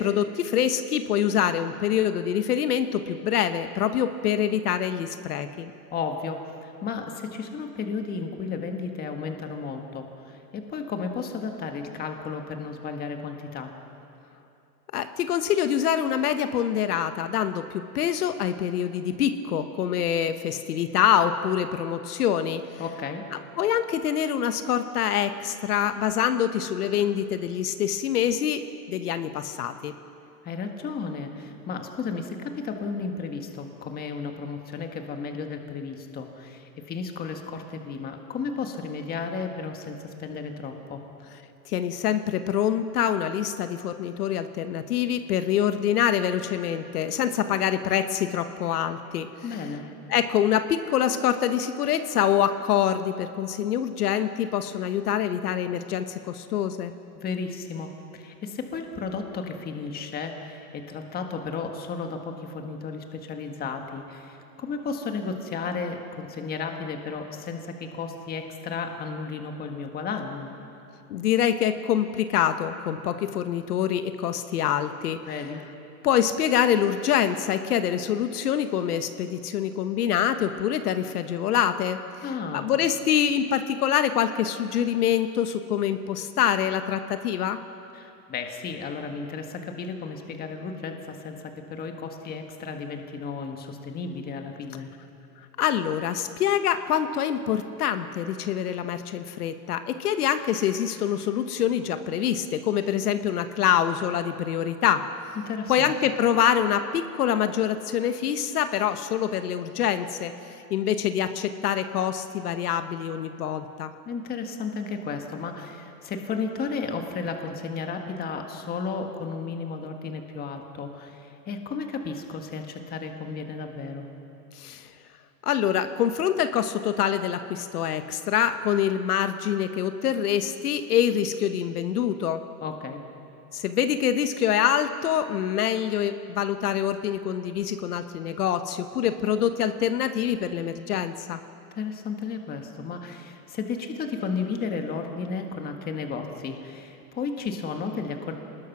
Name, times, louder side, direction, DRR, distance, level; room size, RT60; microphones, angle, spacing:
voice 1, 0.0-5.7 14.9-22.6 23.6-28.6 28.9-29.9 41.7-49.3 50.1-56.9 71.1-75.2 76.0-82.2 82.5-87.6 95.6-105.0 105.7-113.9 124.5-124.9 125.4-132.4 133.5-141.4, left 10 dB, 70° left, 9 dB, 1.2 m, -25 dB
voice 2, 5.9-13.7 22.8-23.2 30.4-41.0 49.4-49.8 57.1-70.5 75.3-75.6 82.2-82.7 87.9-94.9 105.4-105.9 114.0-124.1 132.6-133.0 141.7-148.4, left 5 dB, 20° left, 4 dB, 1.7 m, -33 dB
25.0 x 20.0 x 6.1 m, 2.7 s
hypercardioid pair, 145°, 48 cm